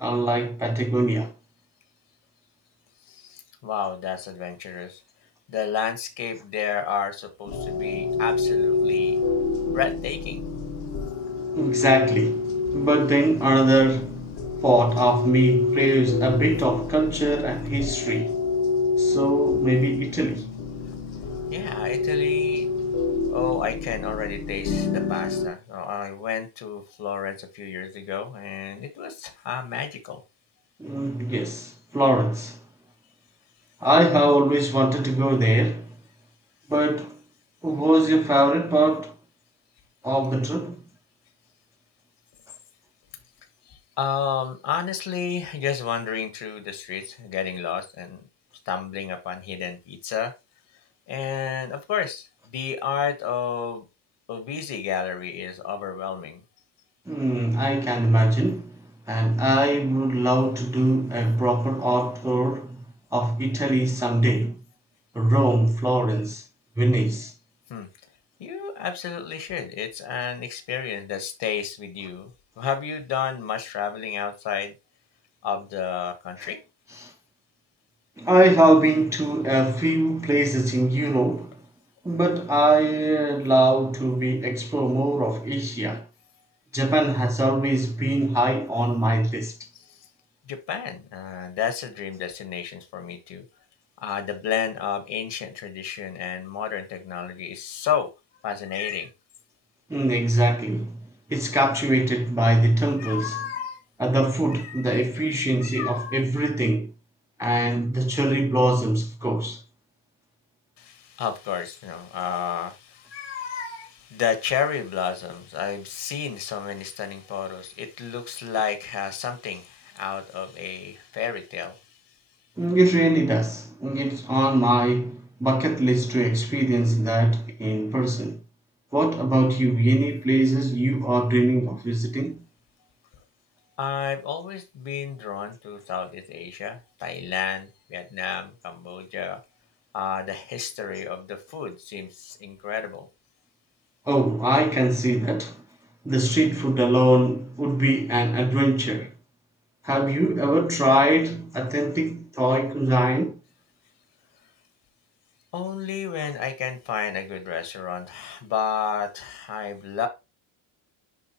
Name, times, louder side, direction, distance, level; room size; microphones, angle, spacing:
voice 1, 0.0-1.3 11.5-14.3 14.6-18.3 19.0-20.5 30.8-32.6 33.8-35.9 36.7-37.2 37.6-39.1 40.0-40.8 57.1-58.8 59.1-62.8 63.1-64.6 65.1-66.4 66.8-67.3 76.4-76.5 76.9-77.1 78.2-81.6 82.0-86.0 86.7-89.5 99.9-101.0 101.3-103.4 104.0-106.9 107.4-109.6 122.6-128.4 128.9-132.4 144.1-145.6 146.0-149.1 149.8-153.4, right 1 dB, 5° right, 0.4 m, -22 dB
voice 2, 3.1-5.0 5.5-9.2 9.7-10.4 21.5-22.7 23.3-30.2 43.7-48.2 48.7-50.3 51.1-53.8 54.3-56.4 67.7-67.9 68.4-72.3 72.6-74.7 75.4-76.6 89.9-90.0 90.5-93.4 94.0-98.1 98.4-99.1 103.0-103.8 104.6-104.9 105.6-106.2 110.8-121.8 133.8-139.4 139.9-143.1 155.5-160.1, left 8 dB, 55° left, 1.5 m, -31 dB
sound 1, 7.5-25.5, left 4 dB, 75° left, 1.6 m, -26 dB
10.0 x 3.7 x 3.0 m
cardioid pair, 160°, 49 cm